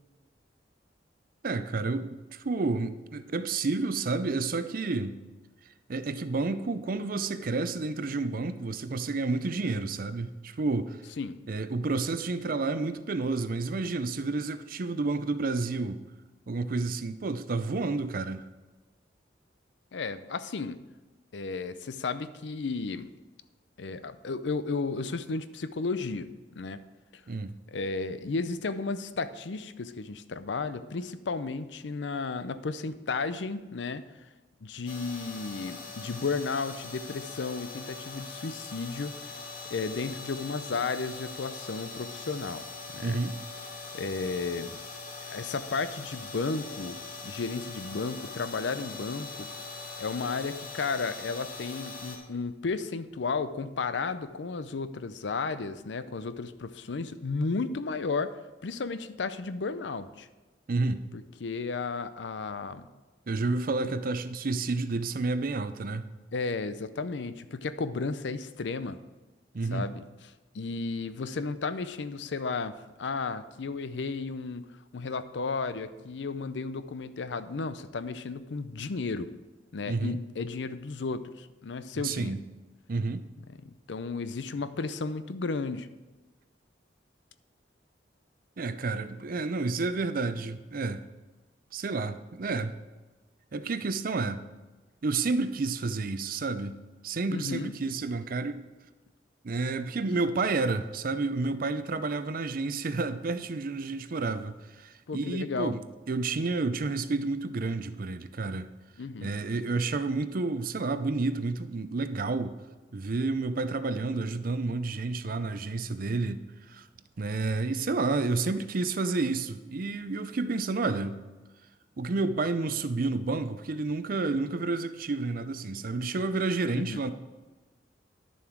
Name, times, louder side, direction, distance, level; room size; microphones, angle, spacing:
voice 1, 1.4-5.2 5.9-11.0 11.5-16.0 16.5-18.4 27.3-27.5 43.0-43.4 60.7-61.0 63.3-66.1 69.5-69.9 79.9-80.2 81.9-82.4 82.9-83.2 88.6-91.0 91.7-92.7 93.5-94.4 95.0-96.8 97.0-98.6 99.4-108.7 109.2-112.6 112.9-116.9 117.2-121.2 122.0-127.1, right 3 dB, 50° right, 0.5 m, -30 dB
voice 2, 19.9-20.8 21.3-23.1 23.8-26.8 27.7-34.0 34.6-39.4 39.7-42.6 42.9-43.2 43.9-44.8 45.2-49.5 50.0-58.3 58.6-60.3 61.1-62.9 63.9-64.0 66.3-69.0 69.7-70.0 70.5-74.6 74.9-79.3 79.7-82.4 83.5-85.9 97.3-97.7 105.1-105.7 109.0-109.3 126.7-127.0, left 4 dB, 75° left, 0.6 m, -33 dB
Old Hard Drive Spin Up and Spin Down, 34.9-52.2, left 3 dB, 50° left, 2.0 m, -42 dB
11.0 x 7.1 x 4.6 m
head